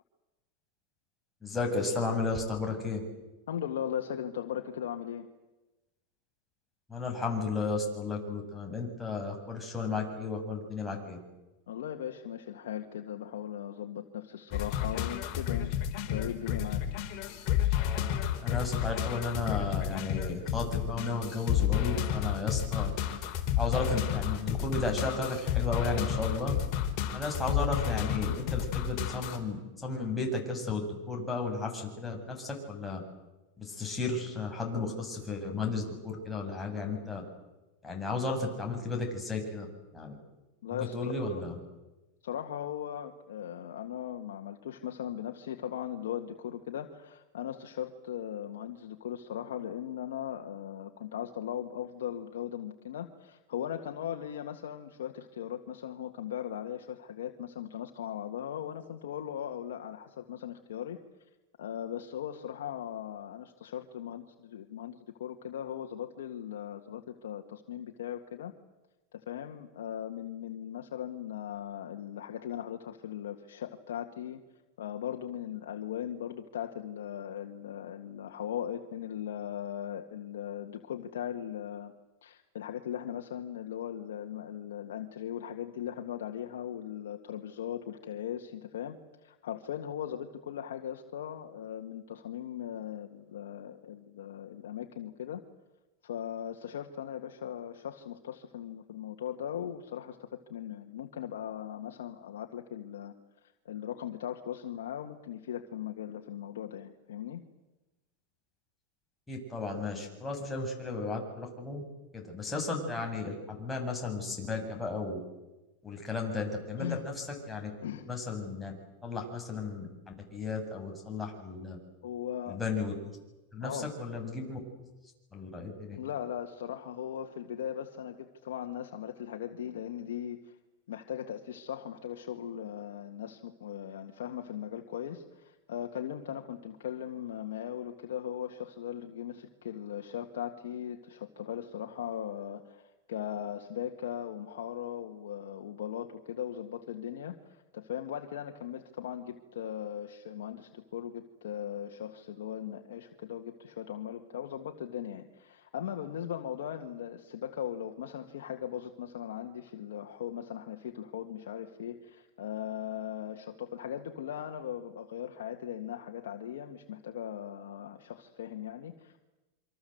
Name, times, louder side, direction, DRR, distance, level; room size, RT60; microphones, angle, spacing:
voice 1, 1.4-3.0 6.9-11.2 18.4-22.9 23.6-26.6 27.1-33.0 33.6-37.2 37.8-39.7 39.9-40.2 40.7-41.6 109.3-111.8 112.1-115.2 115.8-117.7 118.1-118.7 119.0-121.8 122.5-122.9 123.5-124.6 125.3-126.0, left 3 dB, 10° left, 0 dB, 7.5 m, -34 dB
voice 2, 3.5-5.3 11.7-15.7 16.1-16.8 28.3-28.4 40.6-41.4 42.2-61.0 61.6-68.5 69.1-74.4 74.8-81.9 82.2-95.4 96.0-103.1 103.7-107.4 116.8-117.0 117.8-118.1 122.0-122.6 123.6-123.9 125.9-130.5 130.9-169.3, left 10 dB, 90° left, 3 dB, 1.9 m, -38 dB
sound 1, 14.5-29.4, left 10 dB, 50° left, 4.3 m, -31 dB
27.5 x 25.5 x 8.1 m, 1.1 s
supercardioid pair, 135°, 0 cm